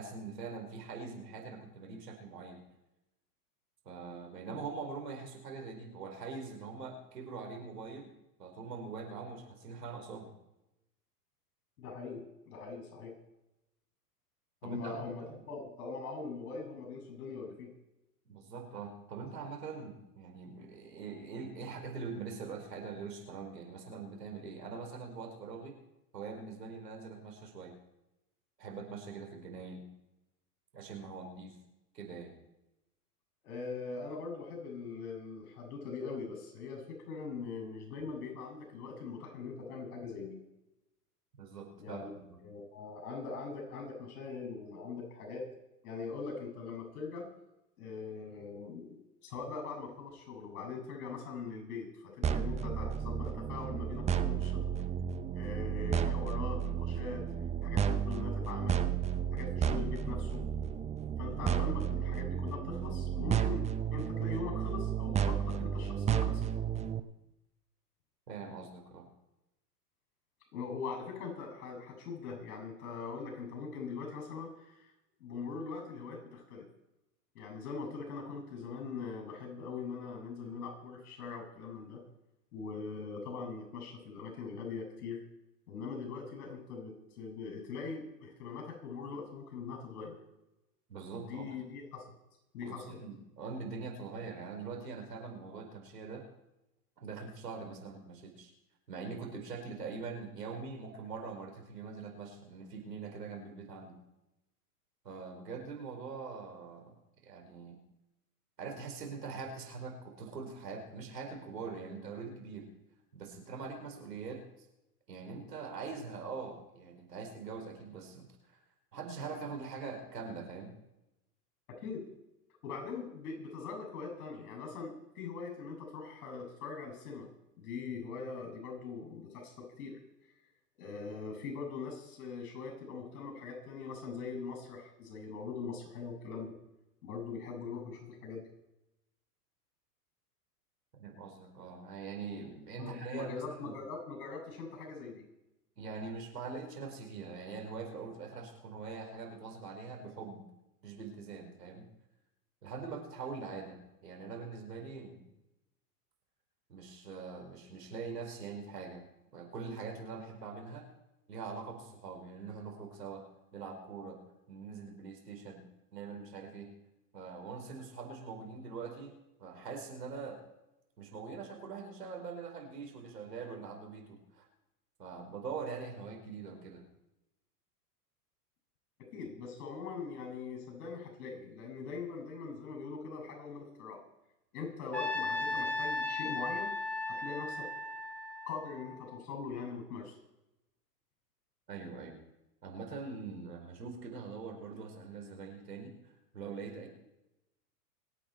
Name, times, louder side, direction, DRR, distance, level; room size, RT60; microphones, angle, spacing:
voice 1, 0.0-2.6 3.8-8.1 8.4-10.3 14.6-15.4 18.3-25.8 26.1-27.8 28.6-29.9 30.7-31.5 31.9-32.4 41.4-42.4 68.3-69.1 90.9-91.4 92.6-96.3 97.0-98.5 98.9-104.0 105.0-107.0 107.2-107.8 108.6-112.7 113.1-114.4 115.1-118.3 118.9-120.8 141.0-143.7 145.8-150.5 150.8-151.9 152.6-155.3 156.7-160.9 161.3-163.2 163.5-164.2 164.5-166.7 167.1-170.4 171.0-174.4 175.0-176.8 191.7-192.1 192.6-196.9, right 5 dB, 85° right, 3 dB, 4.7 m, -43 dB
voice 2, 11.8-13.1 14.6-17.7 33.4-40.4 41.8-42.1 42.4-45.5 45.8-47.3 47.8-54.6 55.3-57.2 57.6-58.8 59.3-60.4 61.2-66.5 70.5-74.9 75.2-76.7 77.3-82.0 82.5-85.2 85.7-90.2 91.2-92.2 92.5-93.0 121.8-122.1 122.6-127.3 127.6-130.0 130.8-136.5 137.0-138.4 142.8-145.2 179.0-184.0 184.5-186.7 187.1-187.7 188.5-190.2, left 5 dB, 60° left, 3 dB, 7.6 m, -42 dB
sound 1, 52.2-67.0, right 8 dB, 15° right, 0.6 m, -32 dB
Trumpet, 184.9-189.1, left 2 dB, 5° left, 4.7 m, -36 dB
25.5 x 9.0 x 4.6 m, 0.92 s
hypercardioid pair, 110°, 48 cm